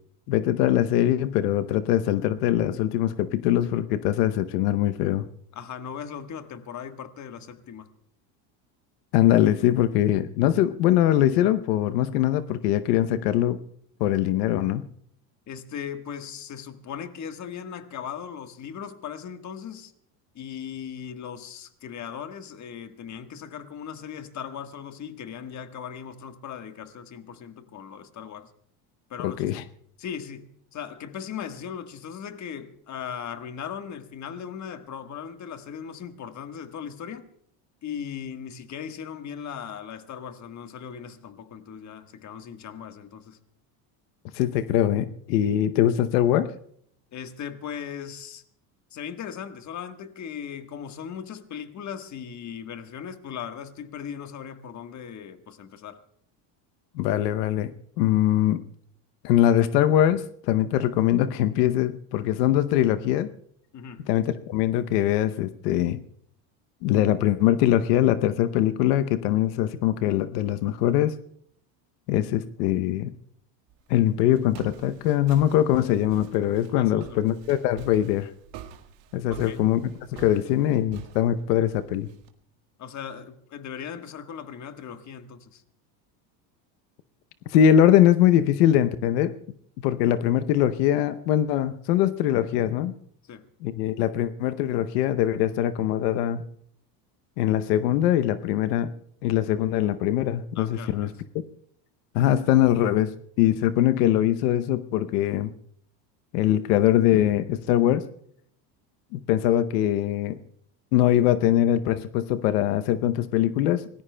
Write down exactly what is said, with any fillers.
Vete toda la serie, pero trata de saltarte los últimos capítulos porque te vas a decepcionar muy feo. Ajá, no ves la última temporada y parte de la séptima. Ándale, sí, porque no sé, bueno, lo hicieron por más que nada porque ya querían sacarlo por el dinero, ¿no? Este, pues se supone que ya se habían acabado los libros para ese entonces y los creadores eh, tenían que sacar como una serie de Star Wars o algo así y querían ya acabar Game of Thrones para dedicarse al cien por ciento con lo de Star Wars. Pero lo Ok. chis- sí, sí. O sea, qué pésima decisión. Lo chistoso es de que ah, arruinaron el final de una de probablemente las series más importantes de toda la historia y ni siquiera hicieron bien la, la de Star Wars. O sea, no salió bien eso tampoco, entonces ya se quedaron sin chamba desde entonces. Sí te creo, ¿eh? ¿Y te gusta Star Wars? Este, pues, se ve interesante, solamente que como son muchas películas y versiones, pues la verdad estoy perdido y no sabría por dónde, pues, empezar. Vale, vale. Mm, en la de Star Wars también te recomiendo que empieces, porque son dos trilogías, Ujú. y también te recomiendo que veas este de la primera trilogía, la tercera película, que también es así como que la- de las mejores, es este El Imperio Contraataca, no me acuerdo cómo se llama, pero es Esa no cuando la pues vi. no está Darth Vader. Esa es Ok. el- como una clásica del cine y está muy padre esa peli. O sea, eh, debería de empezar con la primera trilogía entonces. Sí, el orden es muy difícil de entender porque la primera trilogía, bueno, son dos trilogías, ¿no? Sí. Y la primera trilogía debería estar acomodada en la segunda y la primera y la segunda en la primera. Ah, No ok, sé al si me revés. explico. Ajá, están al revés. Y se supone que lo hizo eso porque el creador de Star Wars pensaba que no iba a tener el presupuesto para hacer tantas películas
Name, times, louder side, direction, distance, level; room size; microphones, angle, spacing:
voice 1, 0.3-5.3 9.1-13.6 14.0-14.9 29.2-29.6 44.3-46.5 57.0-58.6 59.2-63.3 64.1-66.0 66.8-71.1 72.1-73.1 73.9-78.3 79.1-82.1 87.5-89.3 89.8-92.9 93.6-96.4 97.4-98.9 99.2-101.1 102.1-103.1 103.4-105.5 106.3-108.0 109.1-110.4 110.9-114.0, left 12 dB, 90° left, 0.8 m, -22 dB
voice 2, 5.5-7.9 15.5-19.9 20.3-28.5 29.1-29.5 30.0-37.3 37.8-43.4 47.1-48.4 48.9-56.0 63.7-64.1 76.8-77.2 79.3-79.7 82.8-85.6 93.2-93.5 100.5-101.2, left 8 dB, 40° left, 1.4 m, -38 dB
Walk footsteps, 73.7-82.3, right 9 dB, 65° right, 1.6 m, -48 dB
25.5 x 19.0 x 2.2 m
supercardioid pair, 115°, 46 cm